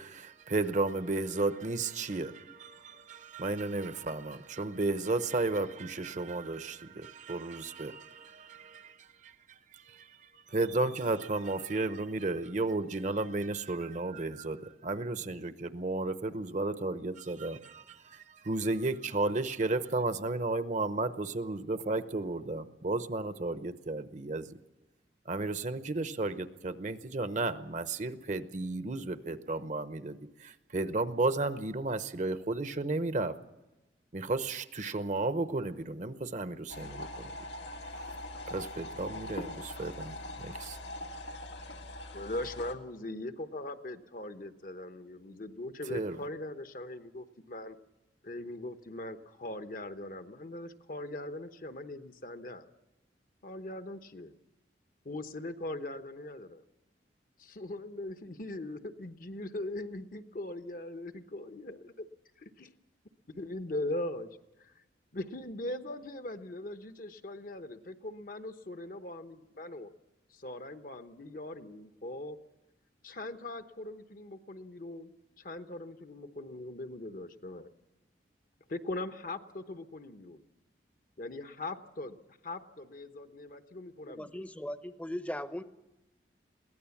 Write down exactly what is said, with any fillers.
پدرام بهزاد نیست چیه؟ من اینو نمیفهمم، چون بهزاد سعی بر پوش شما داشت دیگه با روزبه. پدرام که حتما مافیا امرو میره، یه اورجینال هم بین سورنا و بهزاده. امیرحسین جوکر معارفه روزبه رو تارگت زدم، روز یک چالش گرفتم از همین آقای محمد واسه روزبه فکت آوردم، باز منو تارگت کردی یزید. امیرحسین رو کی داشت تارگت میکرد؟ مهدی جان نه، مسیر دیروز به پدرام با هم میدادی. پدرام باز هم دیرو مسیرهای خودش رو نمیرفت، میخواست تو شماها بکنه بیرون، نمیخواست امیرحسین رو بکنه بیرون. پس پدرام میره امروز فعلا. نکس. داداش من روز یک رو فقط به تارگت زدم دیگه، روز دو که به کاری نداشتم، هی میگفتی من هی میگفتی من کارگردانم. من داداش کارگردان چیه؟ من نویسنده ام. کارگردان چیه؟ حوصله کارگردانی ندارم. من داداش گیر داده میگی کارگردانی کارگردانی. ببین داداش، ببین بهزاد نعمتی داداش هیچ اشکالی نداره. فکر کن من و سورنا با هم، من و سارنگ با هم دیگه یاریم. خب چند تا از تو رو میتونیم بکنیم بیرون؟ چند تا رو میتونیم بکنیم بیرون؟ بگو داداش به من. فکر کنم هفت تا تو بکنیم بیرون، یعنی هفت تا هفت تا بهزاد نعمتی رو میکنم. واسه این صحبتی کجا جوون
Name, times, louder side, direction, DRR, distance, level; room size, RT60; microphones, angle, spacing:
voice 1, 0.0-9.0 9.2-10.1 10.5-24.5 25.3-33.4 34.1-37.3 38.5-40.8 45.9-46.2, right 2 dB, 45° right, 12 dB, 0.8 m, -33 dB
sound 1, 36.7-42.7, left 1 dB, 85° left, 1.9 m, -42 dB
voice 2, 42.1-47.8 48.2-52.7 53.4-54.3 55.0-56.6 57.4-62.1 62.4-62.7 63.3-64.3 64.6-64.8 65.1-69.9 70.3-72.4 73.0-77.7 78.7-80.4 81.2-82.2 82.4-84.4, left 1 dB, 50° left, 9 dB, 1.0 m, -40 dB
voice 3, 84.0-85.6, left 1 dB, 10° left, 12 dB, 0.7 m, -38 dB
22.5 x 16.5 x 7.2 m, 1.0 s
head